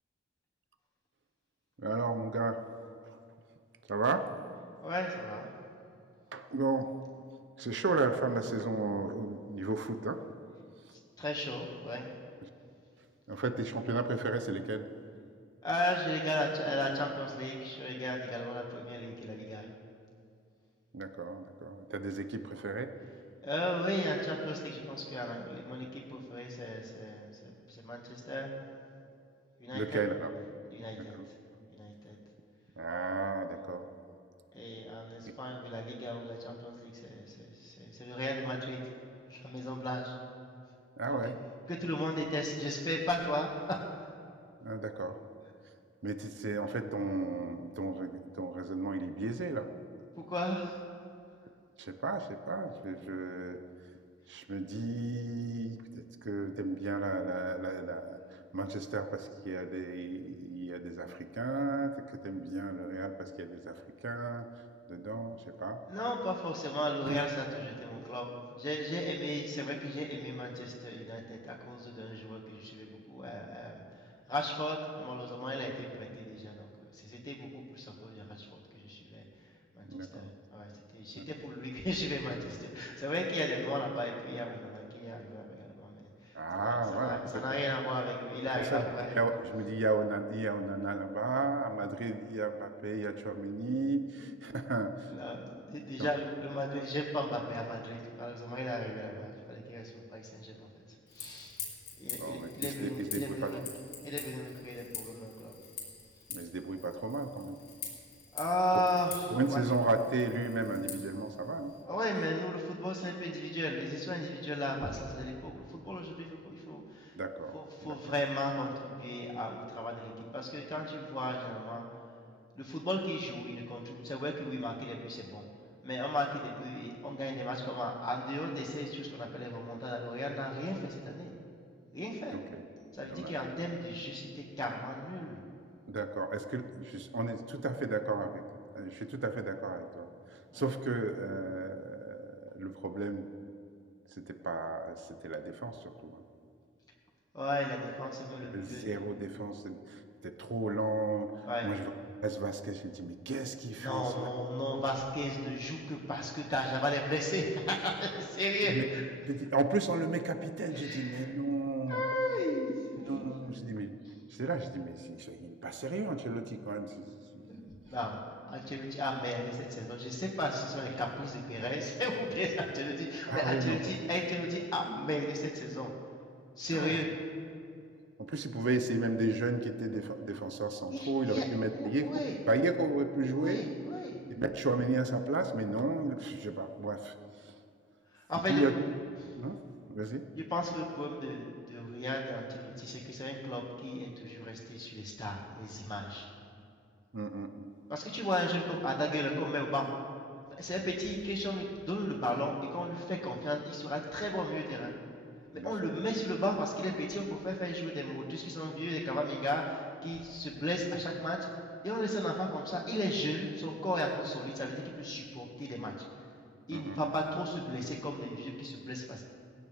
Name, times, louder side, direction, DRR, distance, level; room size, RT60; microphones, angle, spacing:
voice 1, 1.8-2.6 3.0-3.2 3.9-4.3 6.3-6.9 7.6-10.2 12.4-12.5 13.3-14.9 20.9-22.9 29.7-30.3 30.9-31.3 32.8-33.9 41.0-41.4 44.6-45.2 46.0-49.7 51.8-53.6 54.3-64.5 64.9-65.8 67.0-67.2 79.9-80.1 81.2-81.3 86.3-87.4 88.5-88.9 89.1-95.1 96.0-96.1 102.2-103.7 106.3-107.6 109.3-111.7 113.0-113.1 117.2-118.2 132.3-132.6 133.0-133.3 135.9-138.4 138.7-143.3 144.2-145.0 145.2-145.8 146.0-146.2 148.4-151.3 151.6-151.9 152.2-154.3 158.6-158.8 159.3-162.0 163.0-163.9 164.3-167.1 167.3-167.7 173.3-173.8 176.7-177.0 178.2-183.6 184.4-187.1 187.4-187.5 188.5-188.7 189.4-189.6 189.9-190.2 197.1-197.7 205.6-205.9 216.7-217.1, right 3 dB, 70° right, 9 dB, 0.8 m, -34 dB
voice 2, 4.8-5.5 11.2-12.1 15.6-19.7 23.4-28.5 29.6-30.0 30.7-31.2 31.8-32.2 34.5-38.8 39.3-40.1 41.1-41.2 41.7-43.8 50.2-50.8 65.9-68.3 68.6-73.8 74.3-76.7 77.0-77.5 77.7-79.2 79.7-86.0 86.6-89.1 94.2-94.3 95.1-100.7 101.1-101.6 102.0-103.6 104.0-105.5 108.3-109.6 111.8-117.1 117.5-121.8 122.6-125.4 125.8-131.3 131.9-132.4 132.9-135.4 140.5-140.6 147.3-149.2 151.5-151.7 153.8-159.0 160.7-161.3 161.9-163.8 167.5-168.2 168.5-175.9 176.6-177.1 180.9-181.5 181.7-182.4 183.3-184.2 188.3-188.6 190.4-196.3 197.9-199.9 200.6-204.9 205.5-211.5 211.8-215.9 216.7-219.2, equal, 20° left, -1 dB, 1.9 m, -36 dB
sound 1, 101.1-111.8, left 6 dB, 50° left, 4.0 m, -46 dB
20.0 x 16.5 x 3.6 m, 2.4 s
head